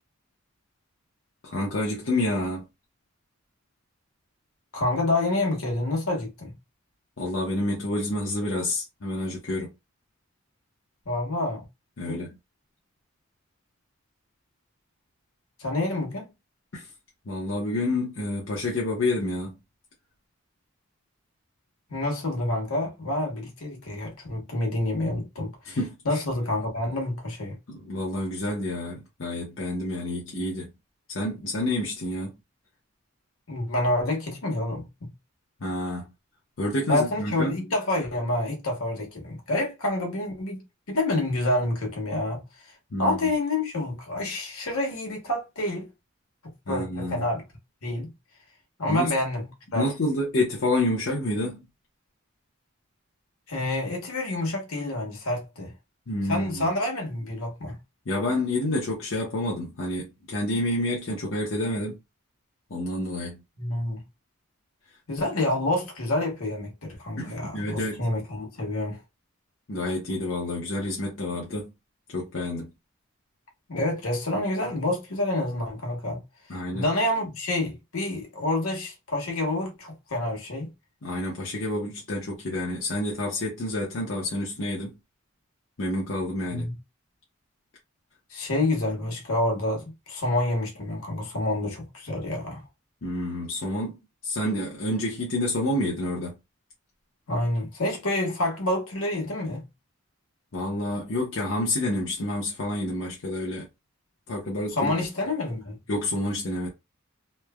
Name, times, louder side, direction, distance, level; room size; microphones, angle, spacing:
voice 1, 1.4-2.7 7.2-9.7 12.0-12.4 16.7-16.9 17.3-19.6 25.7-26.2 27.7-30.7 31.1-32.4 35.6-36.0 36.6-37.5 42.9-43.3 46.7-47.3 48.9-49.1 49.7-51.6 56.1-56.7 58.1-62.0 62.7-63.4 67.2-68.1 69.7-71.7 72.1-72.7 76.5-76.9 81.0-85.0 85.8-86.7 93.0-96.3 100.5-103.7 104.3-104.9 105.9-106.7, left 1 dB, 60° left, 0.7 m, -29 dB
voice 2, 4.7-6.5 11.1-11.6 12.0-12.2 15.6-16.3 21.9-25.8 26.0-27.6 33.5-35.1 36.9-40.6 40.9-42.4 43.0-45.9 46.7-47.4 47.8-48.1 48.8-49.4 49.7-49.9 53.5-55.7 56.3-57.8 63.6-64.0 65.1-69.0 73.7-76.2 76.7-80.7 86.5-86.8 88.3-92.6 97.3-99.6 104.7-105.8, left 1 dB, 80° left, 1.1 m, -28 dB
3.1 x 2.1 x 2.3 m
head